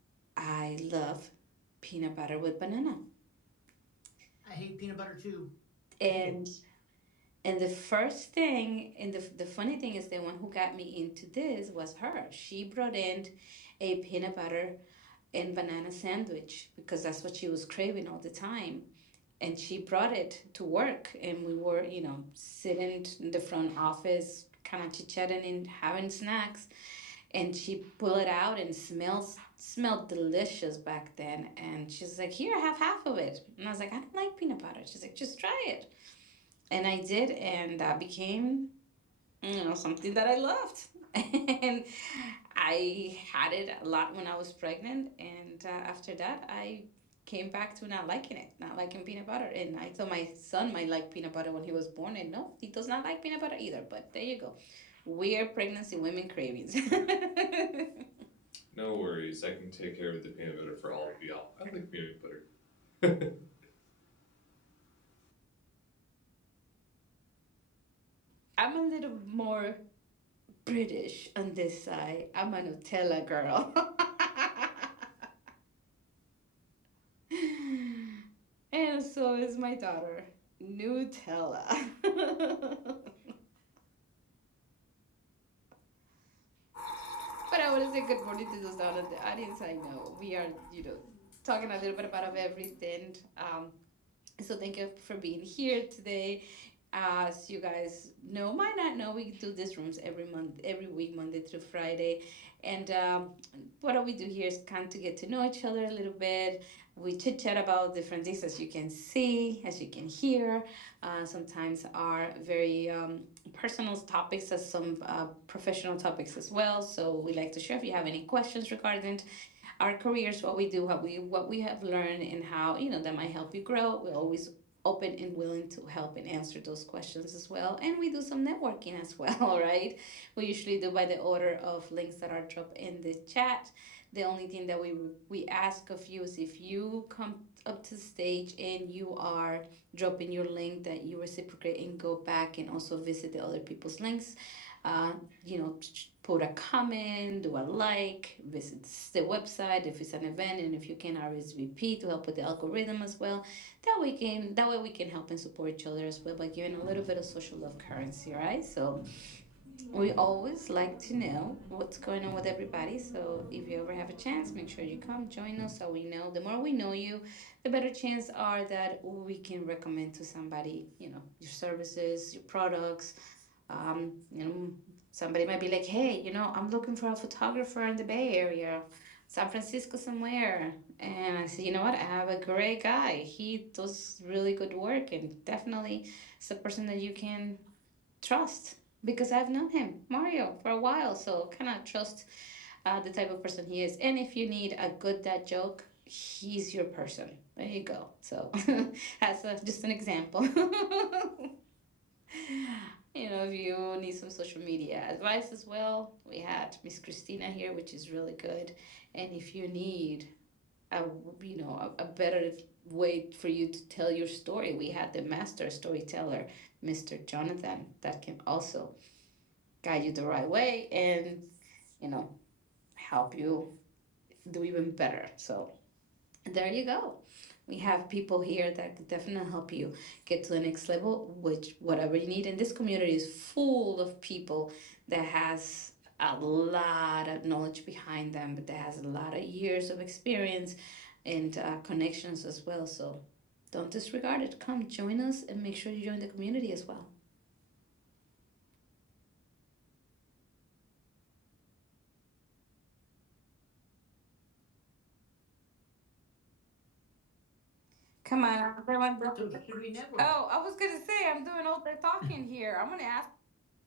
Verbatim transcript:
I love peanut butter with banana. I hate peanut butter too. And and the first thing, and the the funny thing is, the one who got me into this was her. She brought in a peanut butter and banana sandwich because that's what she was craving all the time. And she brought it to work, and we were, you know, sitting in the front office, kind of chit-chatting and having snacks. And she pulled it out and smells smelled delicious back then. And she's like, "Here, have half of it." And I was like, "I don't like peanut butter." She's like, "Just try it." And I did, and that became, you know, something that I loved. And I had it a lot when I was pregnant, and uh, after that, I came back to not liking it, not liking peanut butter. And I thought my son might like peanut butter when he was born, and no, he does not like peanut butter either. But there you go. Weird pregnancy women cravings. No worries, I can take care of the peanut butter for all of y'all. I like peanut butter. I'm a little more British on this side. I'm a Nutella girl. And so is my daughter. Nutella. But I want to say good morning to those down in the audience. I know we are, you know, talking a little bit about everything. Um, so thank you for being here today. As you guys know, might not know, we do these rooms every month, every week, Monday through Friday. And um, what do we do here is kind of to get to know each other a little bit. We chit chat about different things, as you can see, as you can hear. Uh, sometimes are very um, personal topics, as some uh, professional topics as well. So we like to share if you have any questions regarding our careers, what we do, what we what we have learned, and how, you know, that might help you grow. We're always open and willing to help and answer those questions as well. And we do some networking as well, right? We usually do by the order of links that are dropped in the chat. The only thing that we we ask of you is, if you come up to the stage and you are dropping your link, that you reciprocate and go back and also visit the other people's links. Uh, you know, put a comment, do a like, visit the website if it's an event, and if you can R S V P to help with the algorithm as well. That we can, that way we can help and support each other as well by giving a little bit of social love currency, right? So we always like to know what's going on with everybody. So if you ever have a chance, make sure you come join us, so we know. The more we know you, the better chance are that we can recommend to somebody, you know, your services, your products. Um, you know, somebody might be like, "Hey, you know, I'm looking for a photographer in the Bay Area, San Francisco somewhere." And I say, "You know what? I have a great guy. He does really good work, and definitely it's a person that you can trust, because I've known him, Mario, for a while. So kind of trust uh, the type of person he is. And if you need a good dad joke, he's your person. There you go. So that's a, just an example." You know, if you need some social media advice as well, we had Miss Christina here, which is really good. And if you need a, you know, a, a better way for you to tell your story, we had the master storyteller, Mister Jonathan, that can also guide you the right way and, you know, help you do even better. So there you go. We have people here that could definitely help you get to the next level, which whatever you need. And this community is full of people that has a lot of knowledge behind them, but that has a lot of years of experience and uh, connections as well. So don't disregard it. Come join us and make sure you join the community as well. Come on, everyone. So should we network? Oh, I was gonna say I'm doing all the talking here. I'm gonna ask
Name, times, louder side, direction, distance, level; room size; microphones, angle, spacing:
voice 1, 0.4-1.3 1.8-3.0 6.0-6.5 7.4-18.8 19.4-36.3 36.7-38.7 39.4-46.9 47.3-58.3 60.9-61.2 68.6-69.8 70.7-75.3 77.3-78.2 78.7-80.3 80.6-83.3 87.5-91.0 91.4-93.7 94.4-113.2 113.5-124.5 124.8-137.4 137.7-139.7 139.9-159.4 159.9-173.3 173.7-174.7 175.1-187.6 188.2-188.7 189.0-201.5 202.3-210.3 210.9-212.6 212.9-218.9 219.8-221.4 221.7-222.3 223.0-223.7 224.5-225.7 226.4-235.9 236.2-243.2 243.7-247.1 258.2-259.3 260.2-263.3, right 4 dB, 40° right, 0.3 m, -34 dB
voice 2, 4.4-5.5 6.1-6.3 259.4-260.3 262.2-262.3, left 3 dB, 40° left, 0.4 m, -41 dB
voice 3, 58.7-62.1 63.0-63.3, left 1 dB, 55° left, 0.8 m, -36 dB
sound 1, 86.7-92.8, equal, 85° left, 0.6 m, -45 dB
sound 2, 156.1-165.7, right 1 dB, 75° right, 0.7 m, -49 dB
2.4 x 2.3 x 3.5 m
head